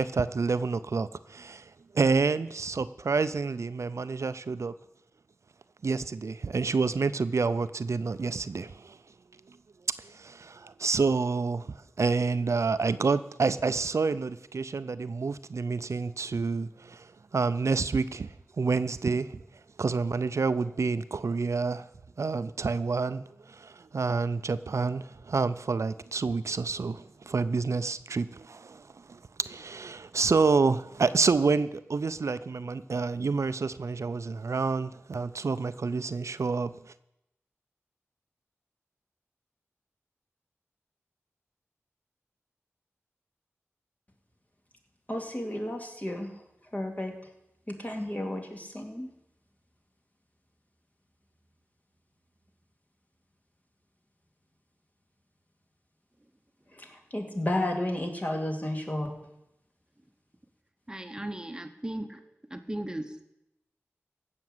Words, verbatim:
left at eleven o'clock. And surprisingly, my manager showed up yesterday, and she was meant to be at work today, not yesterday. So, and uh, I got, I, I saw a notification that they moved the meeting to um, next week, Wednesday, because my manager would be in Korea, um, Taiwan, and Japan um, for like two weeks or so for a business trip. So, uh, so when obviously like my man, uh, human resource manager wasn't around, uh, two of my colleagues didn't show up. Osi, we lost you for a bit. We can't hear what you're saying. It's bad when H R doesn't show up. Hi, Annie. I think I think this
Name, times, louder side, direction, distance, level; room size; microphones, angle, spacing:
voice 1, 0.0-4.7 5.8-9.0 10.0-19.4 19.8-21.9 22.2-36.9, right 4 dB, 75° right, 0.5 m, -28 dB
voice 2, 45.1-46.3 46.7-47.1 47.7-49.1 56.7-59.1, left 1 dB, 30° left, 2.3 m, -32 dB
voice 3, 60.9-62.2 62.5-63.2, right 1 dB, 15° right, 1.1 m, -37 dB
16.0 x 6.0 x 7.8 m
wide cardioid pair, 60°, 5 cm